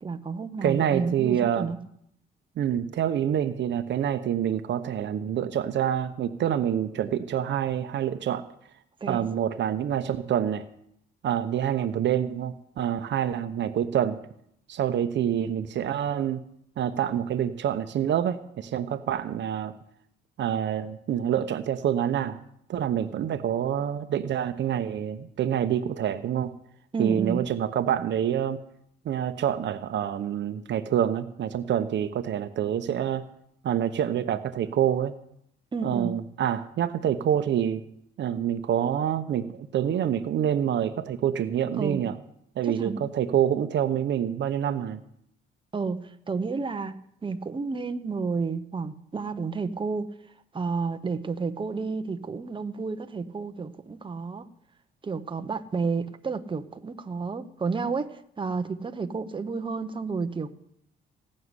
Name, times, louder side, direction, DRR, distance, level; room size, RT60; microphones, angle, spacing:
voice 1, 0.0-1.8 9.0-9.2 26.9-27.4 35.7-36.2 41.8-42.0 42.6-43.0 45.7-50.1 50.5-54.5 55.0-60.5, right 4 dB, 25° right, 8 dB, 1.0 m, -31 dB
voice 2, 0.6-1.7 2.6-8.5 9.1-10.7 11.2-14.2 14.7-16.4 16.8-19.7 20.4-22.4 22.7-26.5 27.0-28.6 29.0-33.3 33.6-35.1 35.8-37.8 38.2-42.2 42.6-45.0, right 9 dB, 65° right, 11 dB, 0.9 m, -27 dB
16.0 x 6.5 x 9.7 m, 0.72 s
cardioid pair, 90°, 20 cm